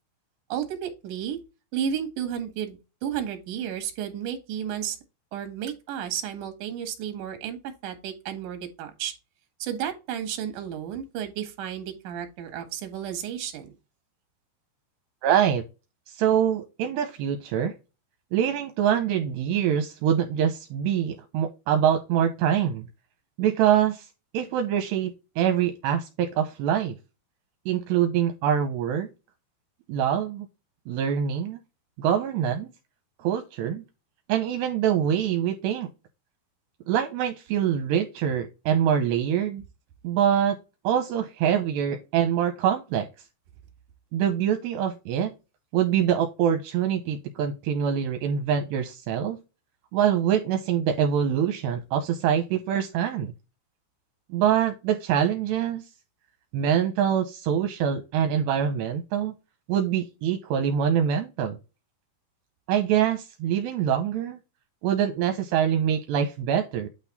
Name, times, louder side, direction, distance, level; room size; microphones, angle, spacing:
voice 1, 0.5-1.4 1.7-5.0 5.3-9.1 9.6-13.7, right 9 dB, 55° right, 2.6 m, -32 dB
voice 2, 15.2-15.6 16.1-17.7 18.3-22.9 23.4-24.1 24.3-27.0 27.7-29.1 29.9-30.5 30.9-31.6 32.0-32.7 33.2-33.8 34.3-35.9 36.9-39.6 40.0-40.6 40.8-43.1 44.1-45.3 45.7-49.4 49.9-53.3 54.3-55.8 56.5-59.3 59.7-61.6 62.7-64.4 64.8-66.9, right 9 dB, 80° right, 2.8 m, -24 dB
8.9 x 4.0 x 4.1 m
omnidirectional pair, 5.2 m